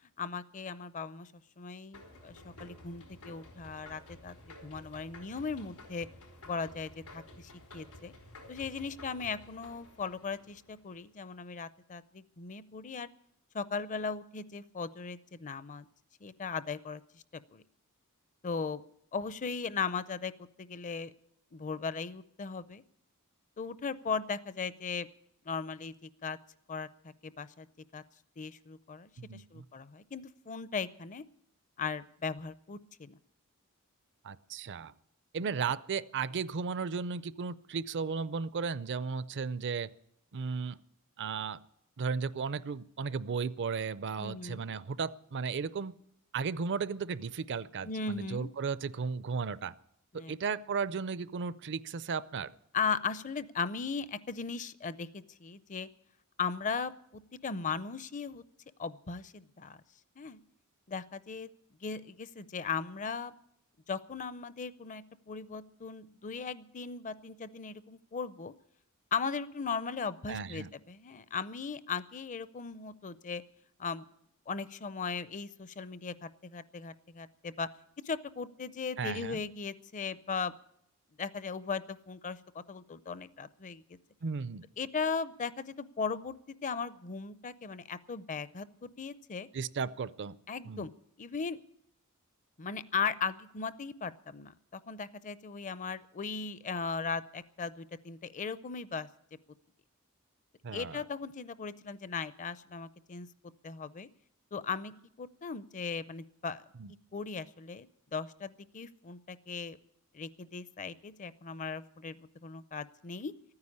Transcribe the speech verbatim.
আমাকে আমার বাবা-মা সবসময়ই আ সকালে ঘুম থেকে ওঠা, রাতে তাড়াতাড়ি ঘুমানো মানে নিয়মের মধ্যে বলা যায় যে থাকতে শিখিয়েছে। তো সেই জিনিসটা আমি এখনো ফলো করার চেষ্টা করি। যেমন আমি রাতে তাড়াতাড়ি ঘুমিয়ে পড়ি আর সকালবেলা উঠে যে ফজরের যে নামাজ সেটা আদায় করার চেষ্টা করি। তো অবশ্যই নামাজ আদায় করতে গেলে ভোরবেলাই উঠতে হবে। তো উঠার পর দেখা যায় যে নরমালি যে কাজ করার থাকে, বাসার যে কাজ দিয়ে শুরু করার সেটা শুরু করা হয়। কিন্তু ফোনটা এখানে আর ব্যবহার করছি না। আচ্ছা। এমনি রাতে আগে ঘুমানোর জন্য কি কোন ট্রিকস অবলম্বন করেন? যেমন হচ্ছেন যে উম আ ধরেন যে অনেক রু অনেকে বই পড়ে বা হুম, হচ্ছে হুম। মানে হঠাৎ মানে এরকম আগে ঘুমানোটা কিন্তু একটা ডিফিকাল্ট কাজ। হুম, মানে হুম। জোর করে হচ্ছে ঘুম ঘুমানোটা। তো হ্যাঁ। এটা করার জন্য কি কোন ট্রিকস আছে আপনার? আ আসলে আমি একটা জিনিস আ দেখেছি যে, আমরা প্রতিটা মানুষই হচ্ছে অভ্যাসের দাস। হ্যাঁ? দেখা যে গে গেছে যে আমরা যখন আমাদের কোনো একটা পরিবর্তন দুই এক দিন বা তিন চার দিন এরকম করব, আমাদের একটু নরমালি অভ্যাস হ্যাঁ, হয়ে হ্যাঁ। যাবে। হ্যাঁ? আমি আগে এরকম হতো যে আম অনেক সময় এই সোশ্যাল মিডিয়া ঘাঁটতে, ঘাঁটতে, ঘাঁটতে, ঘাঁটতে বা কিছু একটা করতে যেয়ে হ্যাঁ, দেরি হ্যাঁ। হয়ে গিয়েছে বা দেখা যায় ওভার দ্য ফোন কারো সাথে কথা বলতে, বলতে অনেক রাত হয়ে গিয়েছে। হুম, হুম। তো এটা দেখা যেত পরবর্তীতে আমার ঘুমটাকে মানে এত ব্যাঘাত ঘটিয়েছে ডিস্টার্ব করত। হুম। একদম। ইভেন মানে আর আগে ঘুমাতেই পারতাম না। তখন দেখা যায় যে ওই আমার ওই আ রাত একটা, দুইটা, তিনটা এরকমই বাজছে প্রতিদিন। তো এটা হ্যাঁ। তখন চিন্তা করেছিলাম যে না এটা আসলে আমাকে চেঞ্জ করতে হবে। তো আমি কি করতাম যে মানে বা হুম। কি করি আসলে দশ টার দিকেই ফোনটাকে রেখে দেই সাইডে যে এখন আমার আর ফোনের মধ্যে কোনো কাজ নেই।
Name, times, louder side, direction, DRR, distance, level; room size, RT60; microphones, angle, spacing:
voice 1, 0.2-1.3 1.6-6.1 6.4-8.1 8.5-13.1 13.5-15.8 16.2-17.0 17.5-17.6 18.4-18.8 19.1-21.1 21.5-22.8 23.6-25.1 25.5-26.4 26.7-26.9 27.2-27.7 27.9-28.0 28.4-31.2 31.8-33.2 44.2-44.7 47.8-48.5 50.1-50.3 52.7-55.9 56.4-58.4 58.8-59.8 60.2-60.4 60.9-61.5 61.8-63.3 63.9-68.5 69.1-73.4 73.8-74.1 74.5-77.7 78.0-80.6 81.2-83.8 84.8-89.5 90.5-90.9 91.2-91.6 92.6-99.1 100.7-103.3 103.6-104.1 104.5-104.9 105.2-106.6 107.1-109.8 110.1-113.3, left 5 dB, 35° left, 15 dB, 0.5 m, -38 dB
sound 1, 1.9-11.0, left 1 dB, 90° left, 4.8 m, -53 dB
voice 2, 29.2-29.6 34.2-34.9 35.3-39.9 40.3-40.8 41.2-41.6 42.0-45.9 46.3-49.7 50.1-52.5 70.3-70.7 79.0-79.4 84.2-84.6 89.5-90.4 90.7-90.8 100.6-101.0 106.8-106.9, right 5 dB, 55° right, 17 dB, 0.5 m, -35 dB
13.5 x 9.7 x 9.8 m, 0.72 s
head